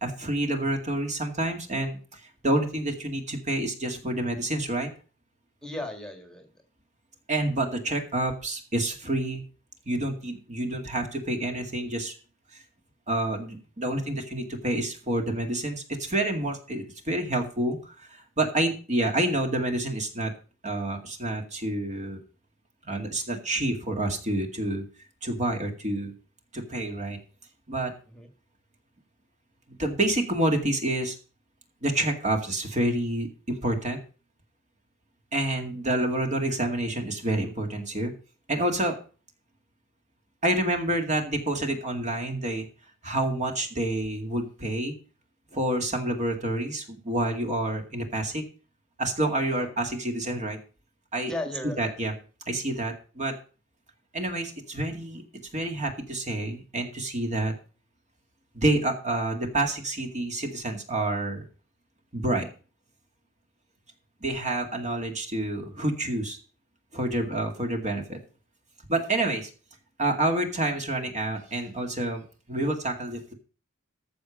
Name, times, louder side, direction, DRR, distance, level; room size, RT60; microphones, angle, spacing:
voice 1, 0.0-4.9 7.3-9.4 9.9-12.2 12.5-12.6 13.1-20.3 20.6-22.2 22.8-24.8 25.2-26.1 26.5-27.2 27.7-27.9 29.7-31.2 31.8-34.0 35.3-38.1 38.5-39.0 40.4-42.7 43.0-44.9 45.5-48.4 49.0-50.6 51.1-51.3 51.8-52.1 52.5-53.4 54.1-55.2 55.5-57.5 58.5-61.4 62.1-62.5 64.2-66.4 66.9-68.2 68.9-69.5 70.0-73.3, right 1 dB, 35° right, 4 dB, 2.2 m, -28 dB
voice 2, 5.6-6.5 28.1-28.3 49.5-49.7 51.3-51.9, left 1 dB, 5° left, 6 dB, 1.7 m, -36 dB
14.0 x 5.1 x 7.1 m, 0.37 s
head